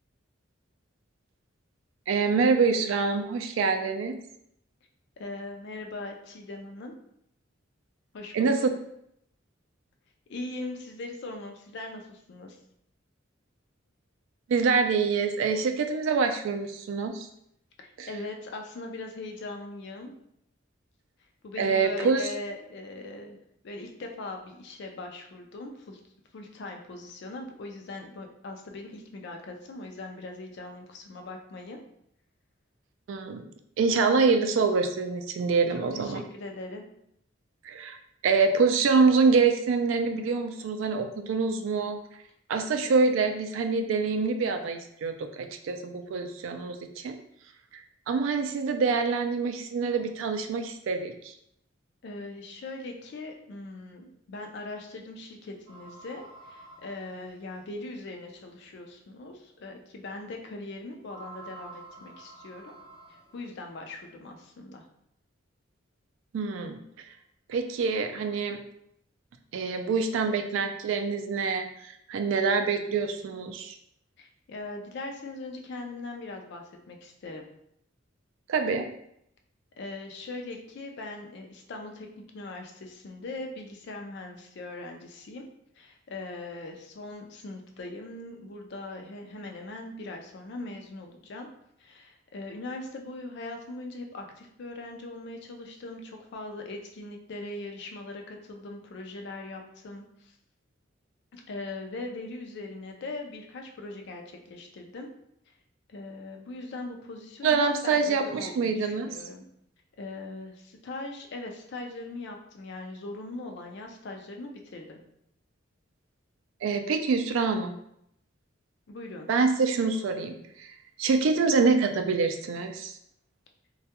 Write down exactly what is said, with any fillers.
Eee, merhaba Yusra Hanım, hoş geldiniz. Eee, merhaba Çiğdem Hanım, hoş E, nasıl? bulduk. İyiyim, sizleri sormalı. Sizler nasılsınız? Bizler de iyiyiz. Eee, şirketimize başvurmuşsunuz. Evet, aslında biraz heyecanlıyım. Bu benim Eee, poz böyle, eee, böyle ilk defa bir işe başvurdum. Full, full time pozisyona. O yüzden bu aslında benim ilk mülakatım. O yüzden biraz heyecanlıyım, kusuruma bakmayın. Hımm, İnşallah hayırlısı olur sizin için diyelim o zaman. Teşekkür ederim. Eee, pozisyonumuzun gereksinimlerini biliyor musunuz? Hani okudunuz mu? Aslında şöyle, biz hani deneyimli bir aday istiyorduk açıkçası bu pozisyonumuz için. Ama hani sizi de değerlendirmek, sizinle de bir tanışmak istedik. Eee, şöyle ki, ım, ben araştırdım şirketinizi. Eee, yani veri üzerine çalışıyorsunuz. Eee, ki ben de kariyerimi bu alanda devam ettirmek istiyorum. Bu yüzden başvurdum aslında. Hımm. Peki, hani, eee, bu işten beklentileriniz ne? Hani neler bekliyorsunuz? Eee, dilerseniz önce kendimden biraz bahsetmek isterim. Tabii. Eee, şöyle ki ben e, İstanbul Teknik Üniversitesi'nde bilgisayar mühendisliği öğrencisiyim. Eee, son sınıftayım. Burada he- hemen hemen bir ay sonra mezun olacağım. Ee, üniversite boyu hayatım boyunca hep aktif bir öğrenci olmaya çalıştım. Çok fazla etkinliklere, yarışmalara katıldım, projeler yaptım. Ee, ve veri üzerine de birkaç proje gerçekleştirdim. Ee, bu yüzden bu Bu pozisyon dönem için ben staj uygun yapmış olduğumu mıydınız? düşünüyorum. Ee, staj, evet stajlarımı yaptım. Yani zorunlu olan yaz stajlarımı bitirdim. Eee, peki Yusra Hanım, Buyurun. ben size şunu sorayım. Şirketimize ne katabilirsiniz?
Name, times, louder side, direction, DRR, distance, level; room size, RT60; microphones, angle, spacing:
voice 1, 2.1-4.2 8.3-8.7 14.5-17.3 18.0-18.1 21.6-22.3 33.1-33.5 33.8-36.2 37.6-42.0 42.5-47.2 47.7-51.3 66.3-66.8 67.5-68.6 69.5-73.8 78.5-78.9 107.4-109.2 116.6-117.8 119.3-123.0, right 4 dB, 75° right, 7 dB, 0.3 m, -26 dB
voice 2, 5.2-7.0 8.1-8.7 10.3-12.6 17.8-20.1 21.4-23.4 23.6-26.0 26.3-31.8 35.9-36.8 52.0-62.7 63.3-64.8 74.2-77.5 79.8-85.5 85.8-91.5 91.8-100.3 101.3-105.1 105.9-107.6 107.8-109.4 110.0-115.0 118.9-119.3, left 2 dB, 55° left, 3 dB, 0.4 m, -40 dB
sound 1, 55.7-57.7 58.4-58.5 59.0-59.1 61.0-63.5, right 3 dB, 25° right, 0.8 m, -49 dB
2.2 x 2.1 x 2.8 m, 0.73 s
head